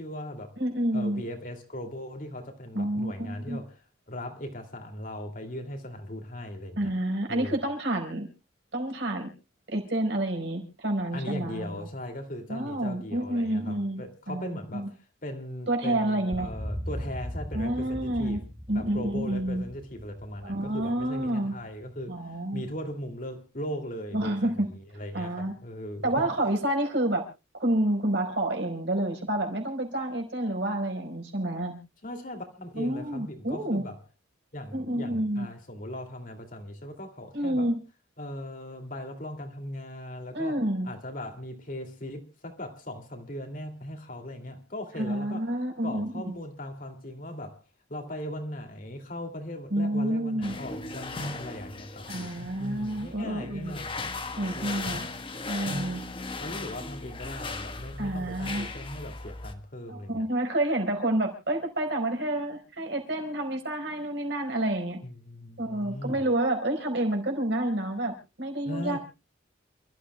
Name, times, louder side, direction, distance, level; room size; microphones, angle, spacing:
voice 1, 0.0-0.6 0.9-6.9 7.3-7.6 11.1-18.5 18.7-26.1 32.0-34.0 34.5-37.7 38.2-40.6 40.8-45.5 45.8-47.6 47.9-54.0 54.5-55.1 56.4-60.2 65.0-66.2 68.6-69.0, left 1 dB, 45° left, 2.5 m, -39 dB
voice 2, 0.6-1.2 2.7-3.6 6.8-8.3 8.7-9.3 9.7-11.7 12.5-14.4 14.7-14.9 15.7-16.5 17.5-18.4 18.7-19.6 20.4-21.5 22.1-22.6 24.1-24.7 25.1-25.5 26.0-27.2 27.6-31.7 32.7-33.8 34.7-35.5 37.3-37.8 40.3-40.9 44.9-46.3 49.7-50.6 52.1-53.8 54.4-55.1 55.5-56.0 58.0-58.6 59.9-65.0 65.6-69.0, right 1 dB, 60° right, 4.6 m, -29 dB
sound 1, 16.3-21.7, equal, 5° right, 1.9 m, -38 dB
sound 2, 50.4-59.5, left 3 dB, 25° left, 1.2 m, -37 dB
29.0 x 13.5 x 2.3 m
head